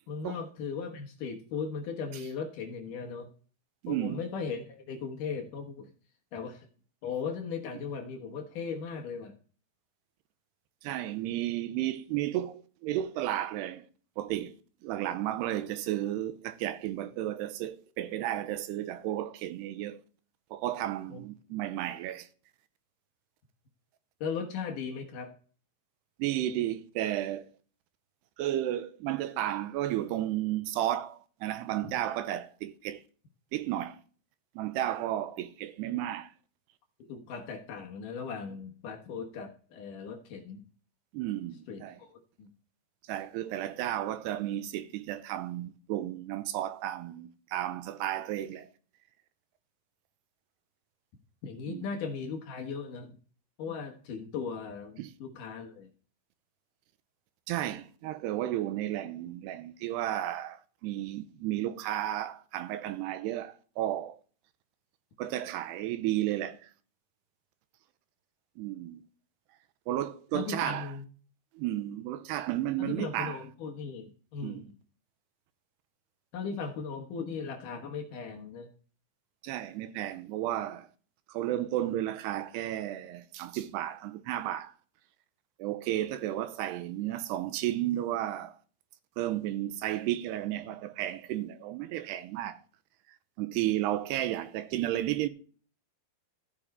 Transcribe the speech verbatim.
เมืองนอกถือว่าเป็นสตรีทฟู้ดมันก็จะมีรถเข็นอย่างเงี้ยเนาะผ อื มผม มไม่ค่อยเห็นในในกรุงเทพเพราะแต่ว่าโอ้ถ้าในต่างจังหวัดมีผมว่าเท่มากเลยว่ะใช่ มีมีมีทุกมีทุกตลาดเลยปกติหลังๆมักเลยจะซื้อถ้าอยากกินบัตเตอร์ก็จะซื้อเป็นไปได้ก็จะซื้อจากพวกรถเข็นเนี่ยเยอะเพราะเขาทำใหม่ๆเลย แล้วรสชาติดีไหมครับ ดีดีแต่คือมันจะต่างก็อยู่ตรงซอสนะบางเจ้าก็จะติดเผ็ดนิดหน่อยบางเจ้าก็ติดเผ็ดไม่มากคือความแตกต่างนะระหว่างฟาสต์ฟู้ดกับเอ่อรถเข็น อืมสตรีทใช่ฟู้ดใช่คือแต่ละเจ้าก็จะมีสิทธิ์ที่จะทำปรุงน้ำซอสตามตามสไตล์ตัวเองแหละ อย่างนี้น่าจะมีลูกค้าเยอะนะเพราะว่าถึงตัวลูกค้าเลย ใช่ ถ้าเกิดว่าอยู่ในแหล่งแหล่งที่ว่ามีมีลูกค้าผ่านไปผ่านมาเยอะก็ก็จะขายดีเลยแหละ อืมเพราะรสรเท่าสที่ชาฟังติ อืมรสชาติมันมันเท่ามันที่ไม่ฟังคุณต่าง โอมพูดนี่ อือืมมเท่าที่ฟังคุณโอมพูดนี่ราคาก็ไม่แพงนะ ใช่ไม่แพง เพราะว่าเขาเริ่มต้นด้วยราคาแค่สามสิบบาทสามสิบห้าบาท แต่โอเค ถ้าเกิดว่าใส่เนื้อสองชิ้นหรือว่าเพิ่มเป็นไซส์บิ๊กอะไรแบบเนี้ยก็อาจจะแพงขึ้นแต่ก็ไม่ได้แพงมาก บางทีเราแค่อยากจะกินอะไรนิด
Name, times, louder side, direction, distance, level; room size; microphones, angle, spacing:
voice 1, 0.1-3.3 3.9-5.9 6.3-6.7 7.0-9.3 21.1-21.2 24.2-25.3 31.8-31.9 37.1-40.6 41.7-42.5 51.4-53.2 53.6-55.9 70.3-71.0 72.8-74.7 76.3-78.7, left 5 dB, 60° left, 2.5 m, -38 dB
voice 2, 3.8-4.2 10.8-13.9 14.2-14.5 14.8-20.0 20.5-22.3 26.2-27.5 28.4-33.0 33.5-34.0 34.6-36.3 41.1-42.0 43.1-48.7 51.7-51.9 55.0-55.1 57.5-64.2 65.2-66.7 68.6-69.0 69.9-70.9 71.6-73.4 74.4-74.6 79.4-80.9 81.3-84.7 85.6-88.6 89.2-92.6 93.4-95.3, right 13 dB, 85° right, 2.8 m, -33 dB
13.5 x 7.3 x 4.2 m
omnidirectional pair, 4.8 m